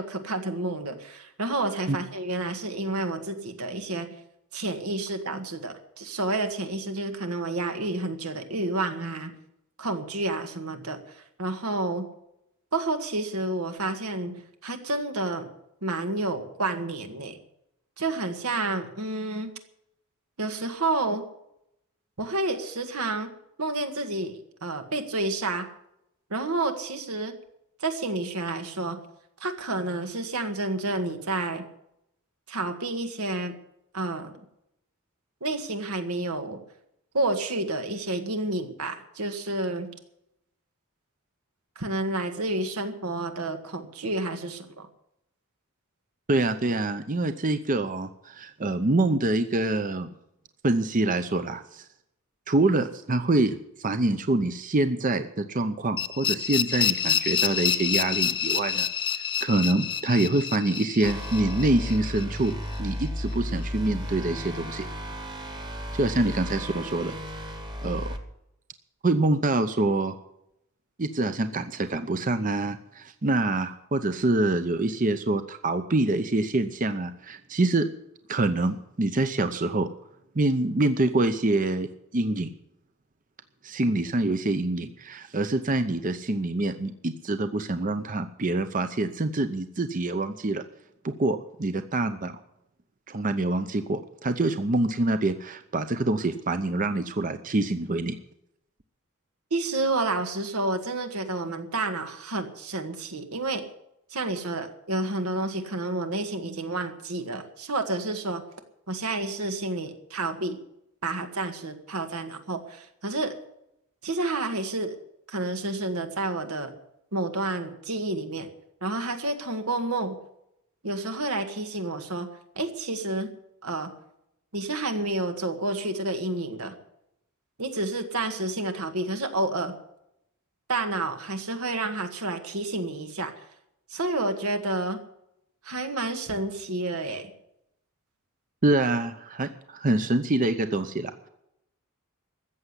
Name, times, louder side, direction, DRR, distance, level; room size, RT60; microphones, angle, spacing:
voice 1, 0.0-4.1 4.5-9.3 9.8-12.1 12.7-14.4 14.6-15.5 15.8-17.4 18.0-19.5 20.4-21.2 22.2-23.3 23.6-25.7 26.3-27.3 27.8-29.0 29.4-31.6 32.5-33.5 33.9-34.3 35.4-36.6 37.1-39.9 41.7-44.9 99.5-103.6 104.1-108.4 108.9-110.6 111.0-113.3 114.0-114.9 115.3-116.7 117.1-118.5 118.8-120.2 120.8-122.3 122.5-123.3 123.6-123.9 124.5-126.8 127.6-129.7 130.7-133.3 133.9-135.0 135.6-137.3, right 2 dB, 85° right, 7 dB, 1.8 m, -30 dB
voice 2, 46.3-50.1 50.6-51.9 52.5-58.9 59.4-62.5 62.8-64.9 65.9-67.2 67.8-68.1 69.0-70.1 71.0-77.9 78.3-79.9 80.4-81.9 82.1-82.5 83.6-90.6 91.0-92.4 93.1-98.2 138.6-141.3, right 2 dB, 35° right, 9 dB, 0.7 m, -26 dB
sound 1, 56.0-62.8, left 8 dB, 20° left, 0.4 m, -28 dB
sound 2, 61.0-68.2, equal, 20° right, 1.4 m, -34 dB
14.0 x 7.9 x 9.7 m, 0.80 s
head